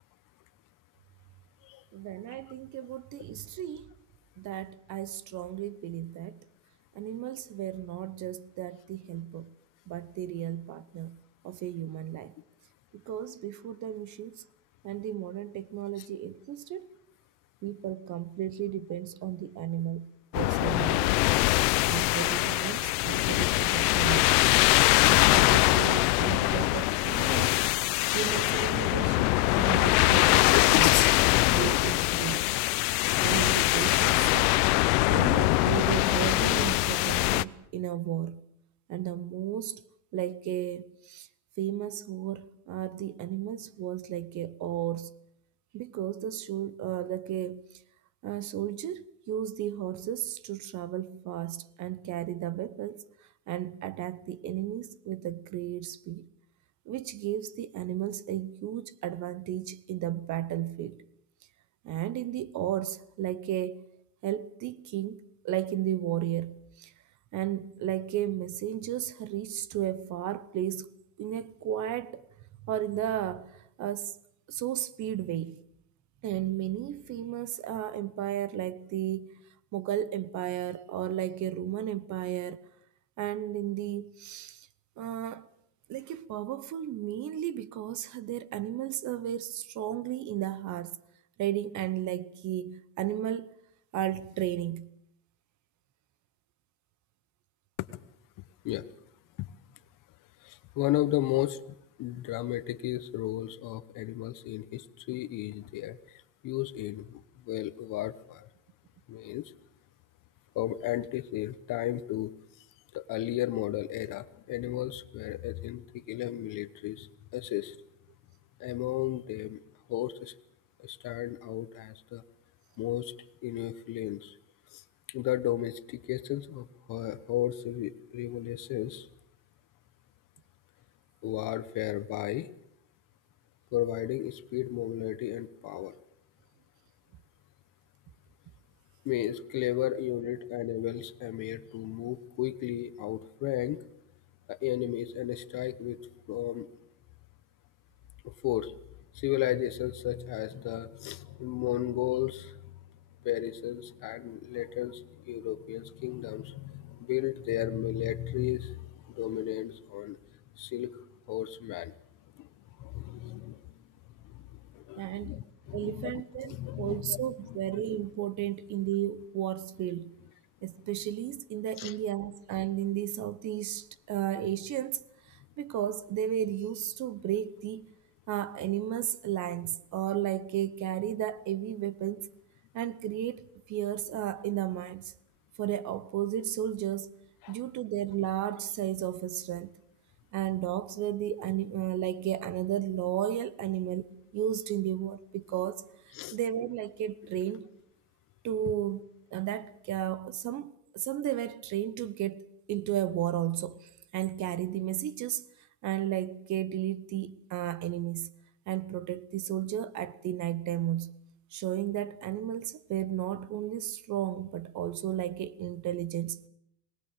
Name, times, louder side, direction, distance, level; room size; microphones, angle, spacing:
voice 1, 1.9-3.9 4.4-6.4 6.9-9.5 9.9-11.2 11.4-12.3 12.9-14.4 14.8-16.9 17.6-21.2 21.9-24.4 25.0-27.6 28.1-29.3 29.6-30.9 31.5-32.5 33.2-34.5 35.1-38.4 38.9-39.8 40.1-41.3 41.6-45.1 45.7-47.6 48.2-53.0 53.5-56.2 56.9-61.0 61.8-63.9 64.2-66.9 67.3-70.9 71.2-72.2 72.7-74.2 74.5-75.6 76.2-79.4 79.7-82.6 83.2-84.7 85.0-85.5 85.9-91.0 91.4-93.5 93.9-94.9 165.0-165.4 165.7-170.1 170.6-175.0 175.3-177.9 178.3-182.3 182.7-185.1 185.6-187.1 187.5-189.7 190.3-195.8 196.3-197.7 198.4-199.0 199.3-205.4 205.8-208.3 208.7-211.1 211.5-216.5, right 12 dB, 40° right, 0.9 m, -33 dB
sound 1, 20.3-37.4, left 22 dB, 80° left, 0.8 m, -23 dB
voice 2, 30.5-31.2 97.8-97.9 98.6-98.8 99.4-99.5 100.4-106.0 106.4-108.5 109.1-109.5 110.5-112.3 112.9-117.1 117.3-117.7 118.6-119.6 119.9-120.3 120.8-122.2 122.8-123.1 123.4-124.3 124.7-124.8 125.1-129.1 131.2-132.5 133.7-135.9 139.0-143.8 144.5-146.0 146.3-146.7 148.2-148.7 149.2-152.5 153.2-158.8 159.1-160.2 160.6-160.9 161.3-161.9 162.4-162.5 162.8-163.6 164.3-164.4 164.7-165.4 165.7-166.1 166.4-167.2 167.5-167.6 171.8-171.9 187.4-187.5 196.2-196.4, left 14 dB, 45° left, 1.1 m, -33 dB
25.0 x 19.5 x 7.4 m
cardioid pair, 140°, 46 cm